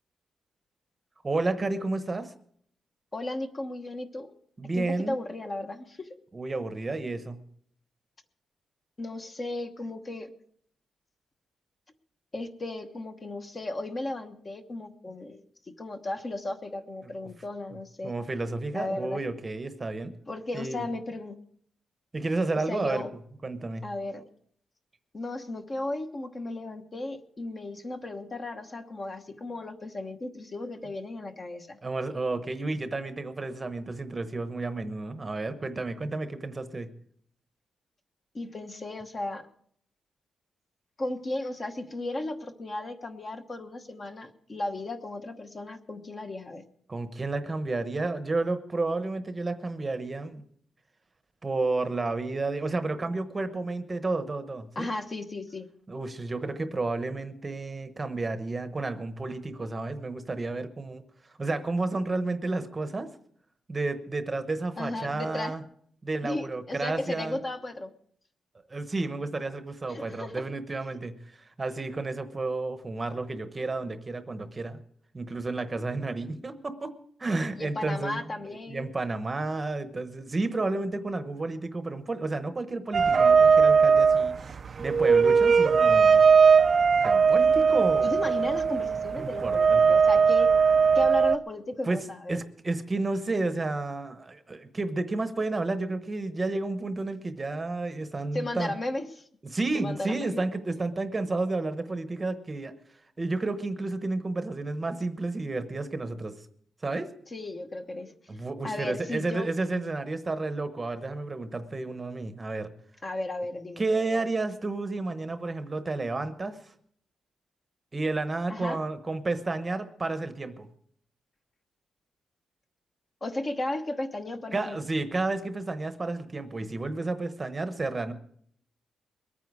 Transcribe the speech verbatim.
Hola, Cari, ¿cómo estás? Hola Nico, muy bien. ¿Y tú? Aquí un poquito Bien. aburrida, la verdad. Uy, aburrida y eso. No sé, como que, este, como que no sé, hoy me levanté como con, sí, como toda filosófica, como Uf, preguntona, no ¿como sé, la filosófica? Uy, verdad. ok, está bien. Porque, o sea, me ¿Y, pregunto, y quieres hacer o sea, algo? A ver, yo, cu- a cuéntame. ver, no, sino que hoy como que me levanté y me hice una pregunta rara, o sea, como así como los pensamientos intrusivos que te vienen a la cabeza. Vamos, ok, uy, yo también tengo pensamientos intrusivos muy a menudo. A ver, cuéntame, cuéntame qué pensaste hoy. Y pensé, o sea, ¿con quién, o sea, si tuvieras la oportunidad de cambiar por una semana la vida con otra persona, ¿con quién la harías? A ver. ¿Con quién la cambiaría? Yo lo, probablemente yo la cambiaría por la vida de... O sea, pero cambio cuerpo, mente, todo, todo, todo, ¿sí? Ajá, sí, sí, sí. Uy, yo creo que probablemente cambiaría con algún político, ¿sabes? Me gustaría ver cómo, o sea, cómo son realmente las cosas de- detrás de esa Ajá, detrás. fachada de la Sí, o sea, que sería burocracia. Gustavo Petro. Eh, Sí, me gustaría ser Gustavo Petro, definitivamente. Así con eso puedo fumar lo que yo quiera, donde quiera, cuando quiera, incluso en la casa de Nariño. Y en Entonces, Panamá y en también. Panamá, entonces, sí, probablemente con algún político, pero un pol- o sea, no cualquier político, no cualquier alcalde así de pueblucho, sino, o sea, un ¿Tú te político imaginas las conversaciones de los políticos? O importante. sea, ¿qué, qué hablaron los políticos en Pues WhatsApp? A ver. es, es que no sé, o sea, ¿qué- ¿de qué más pueden hablar? Yo creo que ya llega un punto en el que ya Se están mandarán tan... memes. Se Sí, mandarán sí, memes. están, están tan cansados de hablar de política que eh, yo creo que incluso tienen conversaciones más simples y divertidas que nosotros, ¿sabes? Sí, yo creo que eres. Uy, A pero ver, ese, si ese, yo. ese escenario está re loco. A ver, déjame preguntarte uno a mí. A ver, A ver, a ver, dime. ¿qué harías tú si mañana, por ejemplo, te levantas y de la nada Ajá. con, con pestañear paras el tiempo? O sea que cada vez que pestañeo para el Ca- tiempo. sí, cada vez que pestañeas paras el tiempo y si vuelves a pestañear, se reanuda.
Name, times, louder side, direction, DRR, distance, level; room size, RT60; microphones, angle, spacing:
voice 1, 1.2-2.3 4.6-5.2 6.3-7.4 18.0-20.1 20.5-20.8 22.1-23.0 23.4-23.8 31.8-36.9 46.9-50.4 51.4-54.9 55.9-61.0 61.4-63.1 63.7-65.6 66.0-67.4 68.7-71.1 71.5-74.8 75.1-76.9 77.2-84.3 84.8-86.2 87.0-88.1 89.1-89.9 91.8-92.0 92.3-98.7 99.4-102.7 103.2-106.3 106.8-107.1 108.3-112.7 113.8-116.7 117.9-120.7 124.5-128.1, right 3 dB, 20° right, 10 dB, 0.9 m, -31 dB
voice 2, 3.1-4.3 4.7-6.2 9.0-10.3 12.3-18.1 18.7-19.2 20.3-21.4 22.7-23.1 23.8-24.3 25.1-31.8 38.3-39.5 41.0-46.6 54.7-55.7 64.8-65.5 66.2-67.9 69.9-70.4 77.6-78.9 88.0-90.5 90.9-92.4 98.3-99.2 99.7-100.4 107.3-108.1 108.6-109.5 113.0-113.8 118.5-118.8 123.2-124.8, left 2 dB, 30° left, 6 dB, 1.1 m, -35 dB
sound 1, 82.9-91.4, right 5 dB, 40° right, 0.5 m, -20 dB
22.0 x 9.3 x 4.8 m, 0.63 s
wide cardioid pair, 145°, 0 cm